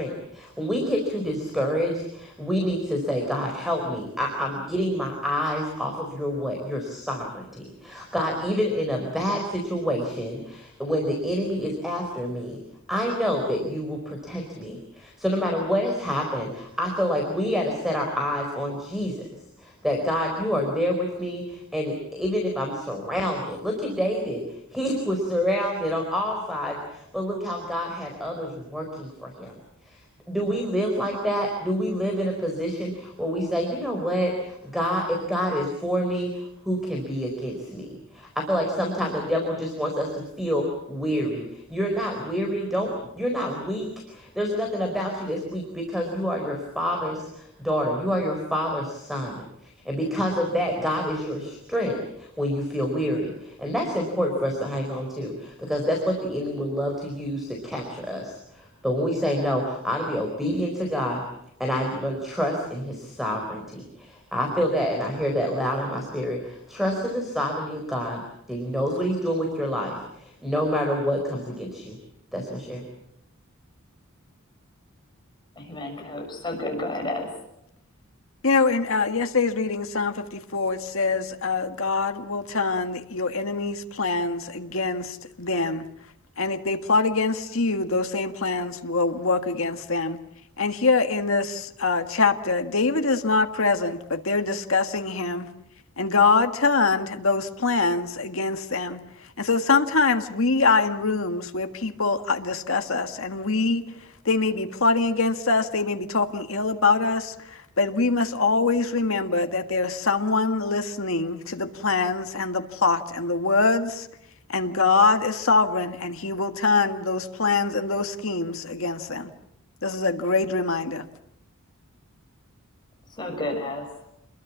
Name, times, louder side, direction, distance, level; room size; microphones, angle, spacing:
voice 1, 0.0-12.6 12.9-19.3 19.6-24.4 24.7-29.5 29.9-30.0 30.3-37.9 38.1-42.9 43.1-61.2 61.6-68.2 68.5-72.0 72.3-72.8, equal, ahead, 4.4 m, -27 dB
voice 2, 75.6-77.3 123.2-123.9, left 1 dB, 20° left, 6.5 m, -31 dB
voice 3, 78.4-85.9 86.4-90.2 90.6-95.5 96.0-99.0 99.4-103.9 104.3-114.1 114.5-119.3 119.8-121.1, left 4 dB, 65° left, 1.7 m, -24 dB
28.0 x 22.0 x 7.4 m
head